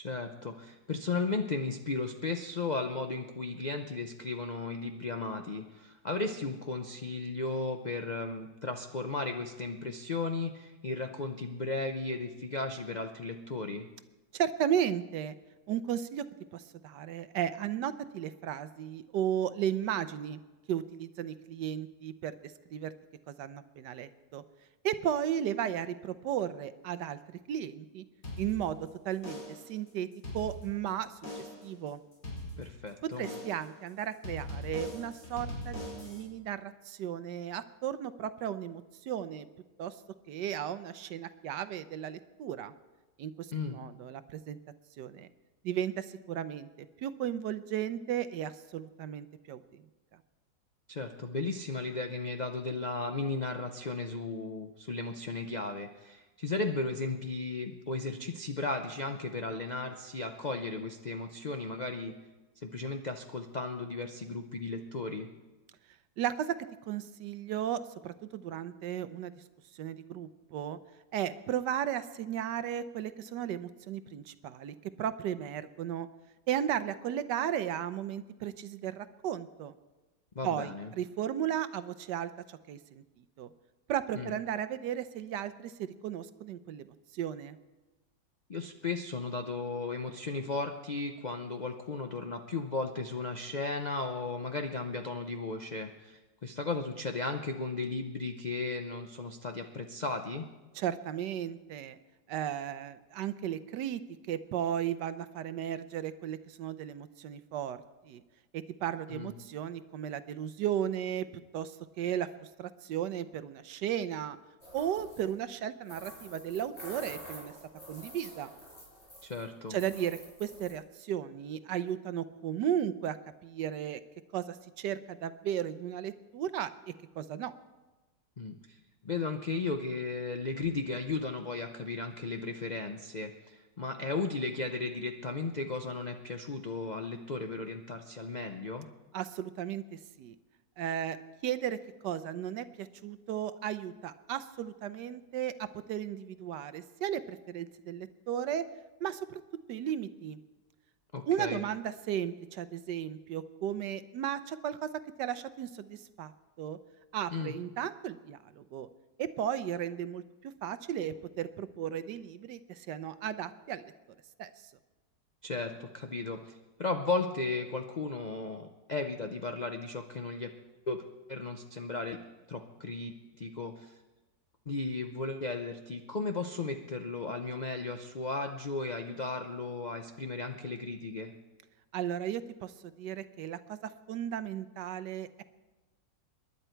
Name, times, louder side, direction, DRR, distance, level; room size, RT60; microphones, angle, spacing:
voice 1, 0.0-13.9 32.6-33.3 43.5-43.8 50.9-62.1 62.6-65.3 80.3-80.9 84.1-84.3 88.5-100.5 109.1-109.3 119.2-119.8 128.4-128.8 129.0-138.9 151.1-151.6 157.3-157.6 165.4-170.5 170.9-171.0 171.3-172.2 172.5-174.0 174.7-181.3, left 3 dB, 80° left, 5 dB, 0.4 m, -35 dB
voice 2, 14.3-15.4 15.7-16.2 16.5-20.4 20.7-22.9 23.3-24.4 24.8-27.2 27.5-28.0 28.4-28.8 29.0-30.1 30.3-32.0 33.0-39.5 39.8-40.0 40.3-42.7 43.2-44.6 45.0-45.3 45.6-46.7 47.0-49.8 66.2-66.6 66.9-69.4 69.7-70.8 71.1-76.1 76.5-79.7 80.4-83.0 83.4-83.5 83.9-87.6 100.7-102.0 102.3-104.0 104.3-107.8 108.0-108.2 108.5-111.3 111.5-114.4 114.7-117.5 117.9-118.5 119.7-123.2 123.4-124.0 124.3-126.7 127.2-127.5 139.1-140.3 140.8-141.2 141.4-141.8 142.0-148.6 149.0-149.4 149.7-150.4 151.3-154.9 155.2-156.3 156.6-156.8 157.1-158.9 159.2-163.9 164.4-164.5 181.9-185.4, right 10 dB, 75° right, 13 dB, 1.3 m, -35 dB
sound 1, 28.2-28.9 29.2-29.7 30.1-30.9 31.2-31.7 32.2-32.9 33.2-33.7 34.2-36.2, left 1 dB, 65° left, 5.3 m, -41 dB
sound 2, 114.6-115.3 115.9-119.4 119.7-120.7, equal, 35° left, 5.9 m, -48 dB
27.0 x 11.0 x 4.5 m, 1.1 s
omnidirectional pair, 1.9 m